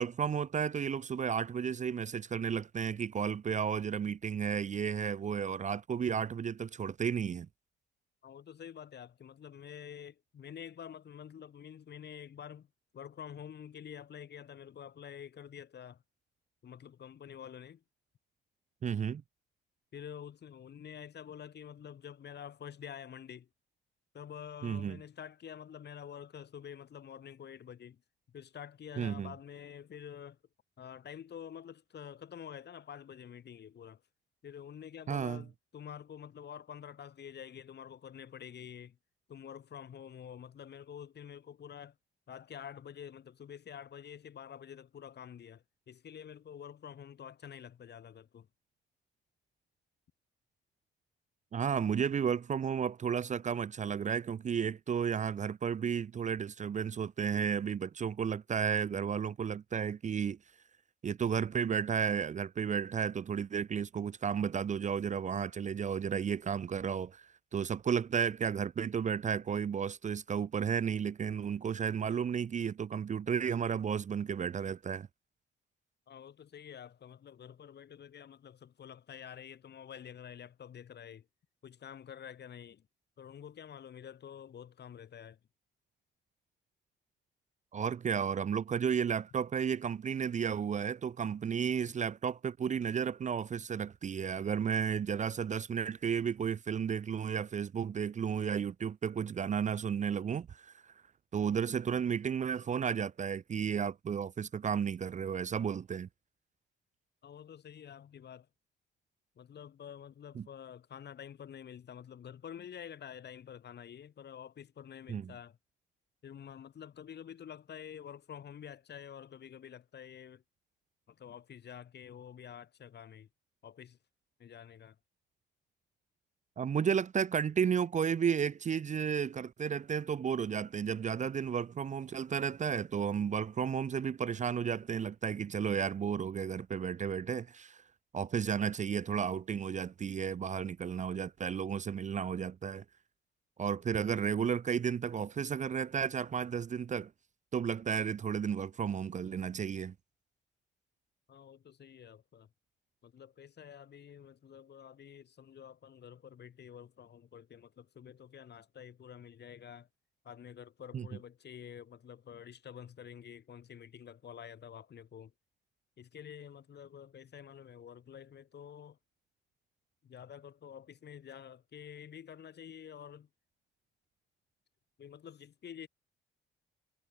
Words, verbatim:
Work from होता है तो ये लोग सुबह आठ बजे से ही मैसेज करने लगते हैं कि कॉल पे आओ, जरा मीटिंग है, ये है वो है, और रात को भी आठ बजे तक छोड़ते ही नहीं है। हाँ वो तो सही बात है आपकी। मतलब मैं मैंने एक बार मतलब मतलब मीन्स मैंने एक बार वर्क फ्रॉम होम के लिए अप्लाई किया था, मेरे को अप्लाई कर दिया था मतलब कंपनी वालों ने। हम्म हम्म। फिर उसने उनने ऐसा बोला कि मतलब जब मेरा फर्स्ट डे आया मंडे, तब हम्म अ, हम्म। मैंने स्टार्ट किया मतलब मेरा वर्क सुबह मतलब मॉर्निंग को एट बजे। फिर स्टार्ट किया हम्म हम्म। बाद में। फिर टाइम तो मतलब थ- खत्म हो गया था ना, पाँच बजे मीटिंग है पूरा। फिर उनने क्या बोला, हाँ। तुम्हारे को मतलब और पंद्रह टास्क दिए जाएंगे, तुम्हारे को करने पड़ेंगे ये। तुम वर्क फ्रॉम होम हो मतलब मेरे को उस दिन मेरे को पूरा रात के आठ बजे, मतलब सुबह से आठ बजे से बारह बजे तक पूरा काम दिया। इसके लिए मेरे को वर्क फ्रॉम होम तो अच्छा नहीं लगता ज़्यादा कर तो। हाँ, मुझे भी वर्क फ्रॉम होम अब थोड़ा सा कम अच्छा लग रहा है, क्योंकि एक तो यहाँ घर पर भी थोड़े डिस्टरबेंस होते हैं। अभी बच्चों को लगता है, घर वालों को लगता है कि ये तो घर पे ही बैठा है, घर पे ही बैठा है, तो थोड़ी देर के लिए इसको कुछ काम बता दो, जाओ जरा वहां चले जाओ, जरा ये काम कर रहा हो। तो सबको लगता है क्या घर पे ही तो बैठा है, कोई बॉस तो इसका ऊपर है नहीं, लेकिन उनको शायद मालूम नहीं कि ये तो कंप्यूटर ही हमारा बॉस बन के बैठा रहता है। हाँ वो तो सही है आपका। मतलब घर पर बैठे तो क्या मतलब सबको लगता है यार ये तो मोबाइल देख रहा है, लैपटॉप देख रहा है, कुछ काम कर रहा है क्या नहीं। पर उनको क्या मालूम, इधर तो बहुत काम रहता है। और क्या, और हम लोग का जो ये लैपटॉप है ये कंपनी ने दिया हुआ है, तो कंपनी इस लैपटॉप पे पूरी नज़र अपना ऑफिस से रखती है। अगर मैं जरा सा दस मिनट के लिए भी कोई फिल्म देख लूं, या फेसबुक देख लूं, या यूट्यूब पे कुछ गाना ना सुनने लगूं, तो उधर से तुरंत मीटिंग में फोन आ जाता है कि ये आप ऑफिस का काम नहीं कर रहे हो, ऐसा बोलते हैं। हाँ वो तो सही है आपकी बात। मतलब अ, मतलब अ, खाना टाइम पर नहीं मिलता, मतलब घर पर मिल जाएगा टाइम पर खाना ये, पर ऑफिस पर नहीं हम्म। मिलता। फिर म- मतलब कभी कभी तो लगता है वर्क फ्रॉम होम भी अच्छा है, और कभी कभी लगता है ये मतलब ऑफिस जाके वो भी अच्छा काम है, ऑफिस में जाने का। अब मुझे लगता है कंटिन्यू कोई भी एक चीज करते रहते हैं तो बोर हो जाते हैं। जब ज्यादा दिन वर्क फ्रॉम होम चलता रहता है तो हम वर्क फ्रॉम होम से भी परेशान हो जाते हैं, लगता है कि चलो यार बोर हो गए घर पे बैठे बैठे, ऑफिस जाना चाहिए, थोड़ा आउटिंग हो जाती है, बाहर निकलना हो जाता है, लोगों से मिलना हो जाता है। और फिर अगर रेगुलर कई दिन तक ऑफिस अगर रहता है, चार पांच दस दिन तक, तो अब लगता है अरे थोड़े दिन वर्क फ्रॉम होम कर लेना चाहिए। हाँ वो तो सही है आपका। मतलब कैसा है अभी, मतलब अभी समझो अपन घर पर बैठे वर्क फ्रॉम होम करते हैं, मतलब सुबह तो क्या नाश्ता ही पूरा मिल जाएगा। बाद में घर पर पूरे हम्म बच्चे ये मतलब डिस्टरबेंस करेंगे, कौन सी मीटिंग का कॉल आया था आपने को। इसके लिए मतलब कैसा है मालूम है, वर्क लाइफ में तो ज़्यादा कर तो ऑफिस में जाके भी करना चाहिए, और भी मतलब जिसके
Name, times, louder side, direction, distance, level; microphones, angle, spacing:
voice 1, 0.0-7.5 18.8-19.2 24.6-25.0 29.0-29.3 35.1-35.4 51.5-60.4 61.0-75.1 87.7-100.7 101.3-106.1 110.4-110.5 115.1-115.3 126.6-137.8 138.1-142.8 143.6-147.1 147.5-149.9 160.9-161.1, right 7 dB, 35° right, 0.6 m, -33 dB
voice 2, 8.2-12.7 12.9-16.0 16.6-17.8 19.9-23.5 24.1-28.0 28.3-30.4 30.8-34.0 34.4-39.0 39.3-42.0 42.3-48.5 76.1-81.3 81.6-82.9 83.2-85.4 107.2-108.5 109.4-115.6 116.2-120.4 121.1-123.3 123.6-124.0 124.4-125.0 151.3-152.5 153.0-159.9 160.2-165.3 166.0-169.0 170.0-173.3 175.0-175.9, left 8 dB, 55° left, 4.8 m, -48 dB
cardioid pair, 90°, 20 cm